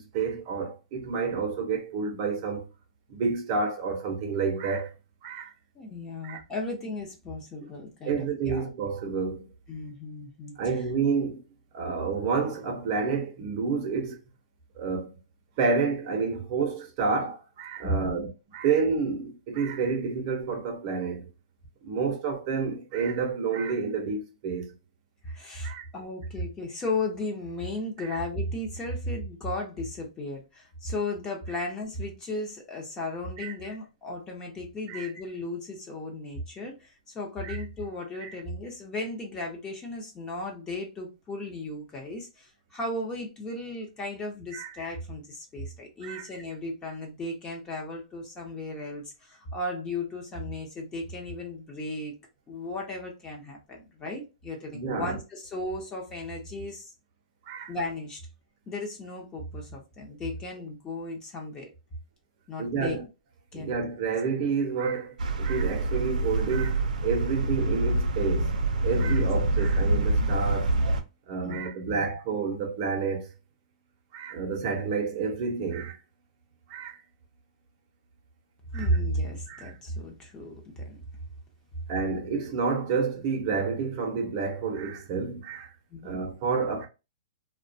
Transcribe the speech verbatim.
stage, or it might also get pulled by some big stars or something like that. Yeah, everything is possible, kind of. Everything is Yeah. possible. Mm-hmm. I mean, uh, once a planet lose its uh, parent, I mean host star, uh, then it is very difficult for the planet. Most of them end up lonely in the deep space. Okay, okay. So the main gravity itself it got disappeared. So the planets which is uh, surrounding them automatically they will lose its own nature. So according to what you're telling is when the gravitation is not there to pull you guys, however it will kind of distract from the space. Like each and every planet they can travel to somewhere else, or due to some nature they can even break, whatever can happen, right? You're telling Yeah, once the source of energy is vanished, there is no purpose of them, they can go it somewhere, not they yeah, can. yeah. Gravity is what it is actually holding everything in its space. Every object, I mean the stars, uh, the black hole, the planets, uh, the satellites, everything. Mm, yes, that's so true then. And it's not just the gravity from the black hole itself. Uh, for a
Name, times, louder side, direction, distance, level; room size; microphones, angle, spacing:
voice 1, 0.0-2.7 3.1-4.9 5.2-5.5 6.2-6.4 7.6-7.7 8.0-9.5 10.6-11.4 11.7-14.2 14.7-15.2 15.6-21.3 21.8-24.7 25.6-25.8 28.0-28.2 31.5-31.6 33.4-33.5 34.9-35.1 37.4-37.6 38.2-38.3 44.5-44.7 46.0-46.3 54.7-55.2 57.5-57.7 62.6-63.1 63.5-68.5 68.8-70.7 71.3-73.3 74.1-76.0 76.7-77.0 78.7-78.9 79.5-79.7 81.9-85.7 86.0-86.9, right 5 dB, 40° right, 0.6 m, -29 dB
voice 2, 5.7-8.7 9.7-10.6 17.8-18.3 25.2-52.1 52.5-56.9 57.7-58.2 58.7-61.7 62.5-63.0 63.5-63.8 68.9-69.2 71.4-71.6 71.9-72.1 78.7-81.0 85.9-86.2, left 1 dB, 15° left, 0.6 m, -35 dB
sound 1, 65.2-71.0, right 2 dB, 85° right, 0.4 m, -26 dB
2.2 x 2.1 x 2.6 m
hypercardioid pair, 145°, 4 cm